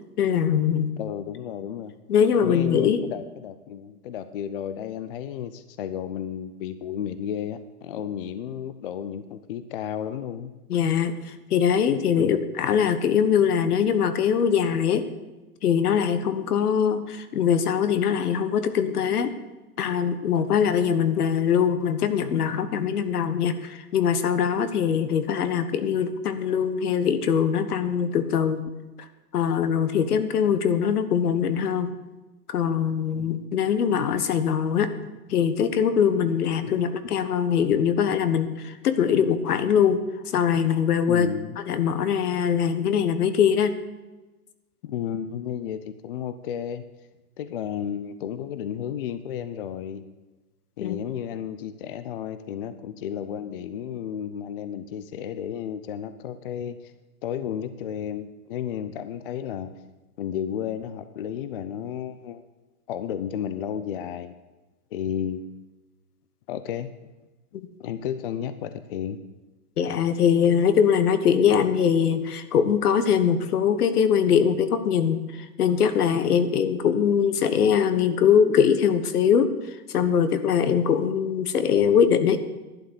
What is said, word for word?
Nên là Ừ, đúng rồi, đúng rồi. nếu như mà mình Như cái nghĩ, đợt cái đợt cái đợt vừa rồi đây anh thấy Sài Gòn mình bị bụi mịn ghê á, ô nhiễm, mức độ ô nhiễm không khí cao lắm luôn. dạ, thì đấy thì bị bảo là kiểu giống như là nếu như mà kéo dài ấy thì nó lại không có, về sau thì nó lại không có tới kinh tế. À, một á là bây giờ mình về luôn, mình chấp nhận là khó khăn mấy năm đầu nha, nhưng mà sau đó thì thì có thể là kiểu như tăng lương theo thị trường, nó tăng từ từ. Ờ, rồi thì cái cái môi trường nó nó cũng ổn định hơn. Còn nếu như mà ở Sài Gòn á thì cái cái mức lương mình làm thu nhập nó cao hơn, thì ví dụ như có thể là mình tích lũy được một khoản luôn, sau này mình về Ừ. quê có thể mở ra làm cái này làm cái kia đó. Ừ, như vậy thì cũng ok, tức là cũng có cái định hướng riêng của em rồi, Ừ. thì giống như anh chia sẻ thôi, thì nó cũng chỉ là quan điểm mà anh em mình chia sẻ để cho nó có cái tối ưu nhất cho em. Nếu như em cảm thấy là mình về quê nó hợp lý và nó ổn định cho mình lâu dài thì ok, em cứ cân nhắc và thực hiện. Dạ thì nói chung là nói chuyện với anh thì cũng có thêm một số cái cái quan điểm, một cái góc nhìn, nên chắc là em em cũng sẽ nghiên cứu kỹ thêm một xíu, xong rồi chắc là em cũng sẽ quyết định đấy.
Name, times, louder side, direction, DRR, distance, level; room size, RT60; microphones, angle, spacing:
voice 1, 0.2-0.9 2.1-3.1 10.7-15.1 15.6-19.4 19.8-28.6 29.3-31.9 32.5-34.9 35.3-40.0 40.3-41.3 41.6-43.8 50.8-51.0 67.5-67.7 69.8-82.4, left 7 dB, 75° left, 11 dB, 1.4 m, -22 dB
voice 2, 1.0-1.9 2.4-10.5 12.2-12.4 33.1-33.3 41.1-41.6 44.8-46.8 47.4-50.0 50.8-56.9 57.2-59.7 60.2-62.4 62.9-64.3 64.9-65.4 66.5-66.9 67.8-69.2, left 9 dB, 40° left, 12 dB, 0.5 m, -32 dB
11.5 x 9.0 x 6.9 m, 1.1 s
hypercardioid pair, 145°, 46 cm